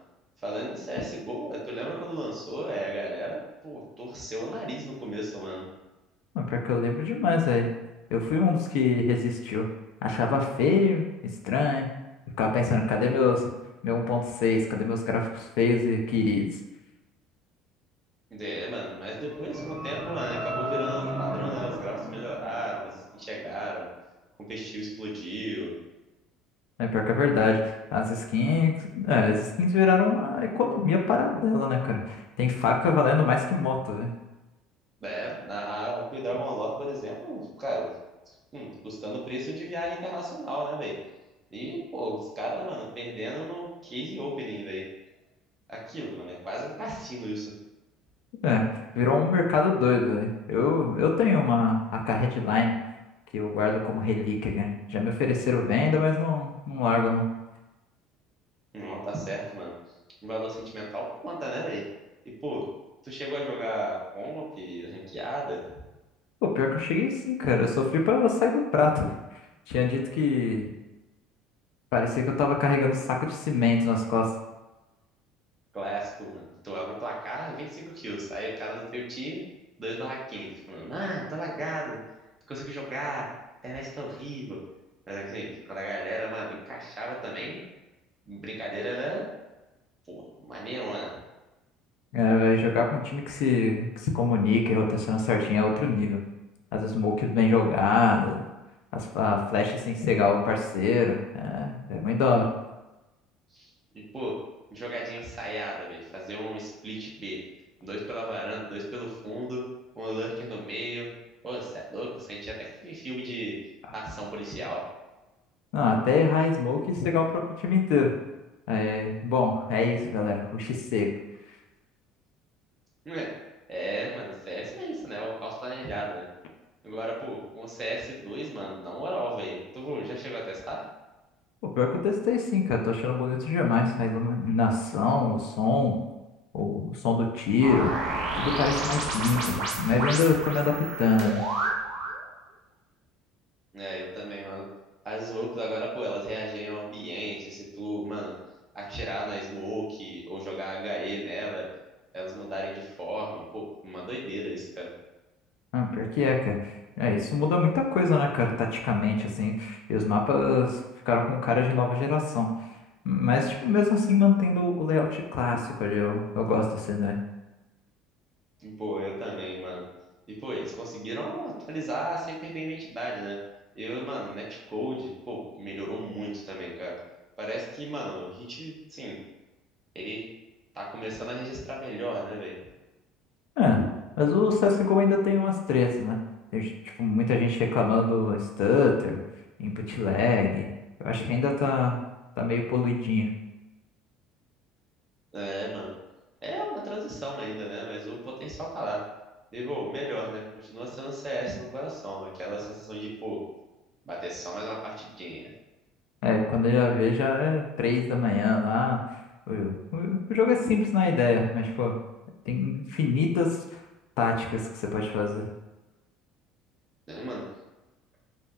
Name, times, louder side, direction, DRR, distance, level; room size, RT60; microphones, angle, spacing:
voice 1, 0.4-5.7 18.3-23.9 24.4-25.8 35.0-37.9 38.5-40.9 41.5-44.9 45.7-47.5 58.7-59.7 60.2-61.9 62.3-62.7 63.0-65.6 75.7-79.4 79.8-82.0 82.5-83.3 83.6-84.6 85.1-87.6 88.3-89.2 90.1-91.1 103.5-104.4 104.7-107.4 107.8-109.7 109.9-111.1 111.4-113.6 113.9-114.9 123.0-123.3 123.7-126.3 126.8-130.8 143.7-144.7 145.0-148.3 148.7-151.7 152.1-154.9 168.6-169.8 170.3-173.4 173.7-177.0 177.4-179.2 179.9-180.2 180.7-182.6 195.3-195.9 196.4-199.0 199.5-203.4 204.1-205.5 217.1-217.5, right 1 dB, 15° right, -4 dB, 0.5 m, -35 dB
voice 2, 6.3-7.7 8.1-9.7 10.0-11.9 12.4-13.5 13.8-16.5 26.8-34.1 48.4-48.6 49.0-52.7 53.3-57.3 66.4-69.1 69.7-70.7 71.9-74.3 92.1-96.2 96.7-98.4 98.9-102.5 115.7-118.1 118.7-121.1 131.8-136.0 136.5-137.9 138.4-140.7 141.0-141.4 155.7-162.5 163.0-167.2 183.6-183.9 184.2-186.2 186.5-186.7 187.0-189.2 189.6-190.7 191.0-192.0 192.4-193.3 206.2-209.0 209.5-211.9 212.5-213.6 214.2-215.5, left 4 dB, 75° left, 3 dB, 0.3 m, -25 dB
sound 1, 19.1-23.2, right 1 dB, 30° left, 1.1 m, -35 dB
sound 2, 137.6-142.2, right 2 dB, 90° right, 0.5 m, -30 dB
2.6 x 2.3 x 2.2 m, 1.0 s
cardioid pair, 180°, 0 cm